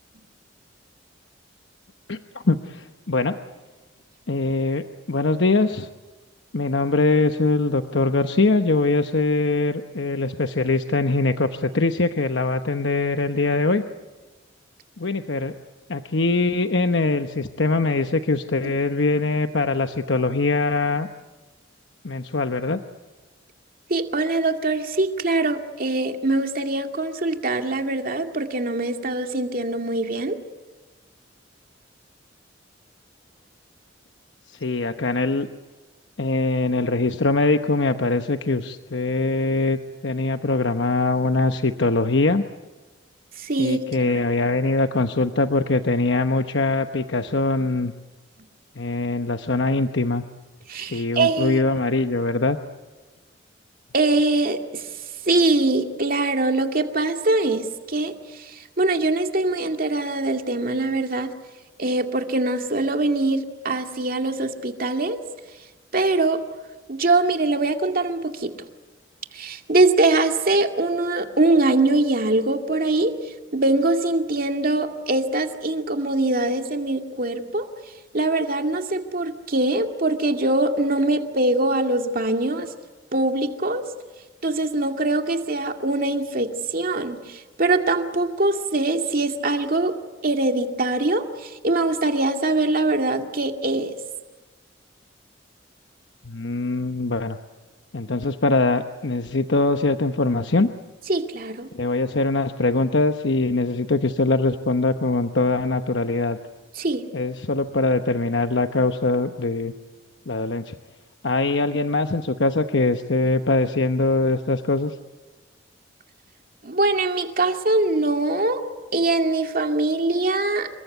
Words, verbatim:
Bueno, eh, buenos días. Mi nombre es el doctor García. Yo voy a ser el especialista en ginecobstetricia que la va a atender el día de hoy. Winifred, aquí en el sistema me dice que usted viene para la citología mensual, ¿verdad? Sí, hola doctor. Sí, claro. Eh, me gustaría consultar la verdad porque no me he estado sintiendo muy bien. Sí, acá en el, en el registro médico me aparece que usted tenía programada una citología y Sí, que había venido a consulta porque tenía mucha picazón en la zona íntima y un eh, fluido amarillo, ¿verdad? eh, sí, claro. Lo que pasa es que, bueno, yo no estoy muy enterada del tema, la verdad, eh, porque no suelo venir así a los hospitales, pero yo, mire, le voy a contar un poquito. Desde hace uno- un año y algo por ahí, vengo sintiendo estas incomodidades en mi cuerpo. La verdad no sé por qué, porque yo no me pego a los baños públicos, entonces no creo que sea una infección, pero tampoco sé si es algo hereditario y me gustaría saber la verdad qué es. Mm, bueno, entonces para necesito cierta información. Sí, claro. Le voy a hacer unas preguntas y necesito que usted las responda con toda naturalidad. Sí. Es solo para determinar la causa de la dolencia. ¿Hay alguien más en su casa que esté padeciendo de estas cosas? Bueno, en mi casa no, y en mi familia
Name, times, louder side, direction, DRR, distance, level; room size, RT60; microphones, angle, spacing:
voice 1, 2.4-3.4 4.3-5.9 6.5-13.8 15.0-15.5 15.9-21.1 22.0-22.8 34.5-35.5 36.2-42.4 43.6-47.9 48.8-50.2 50.9-52.6 96.2-97.4 97.9-100.7 101.7-106.4 107.1-109.7 110.3-110.7 111.2-115.0, left 3 dB, 70° left, 7 dB, 1.0 m, -22 dB
voice 2, 23.9-30.4 43.4-44.2 50.7-51.6 53.9-54.8 55.3-61.3 61.8-65.2 65.9-66.4 66.9-68.5 69.3-73.2 73.5-77.7 78.1-82.7 83.1-83.8 84.4-89.9 90.2-94.0 101.1-101.7 106.8-107.1 116.6-118.6 118.9-120.7, right 2 dB, 50° right, 5 dB, 2.2 m, -23 dB
28.0 x 23.0 x 9.3 m, 1.2 s
head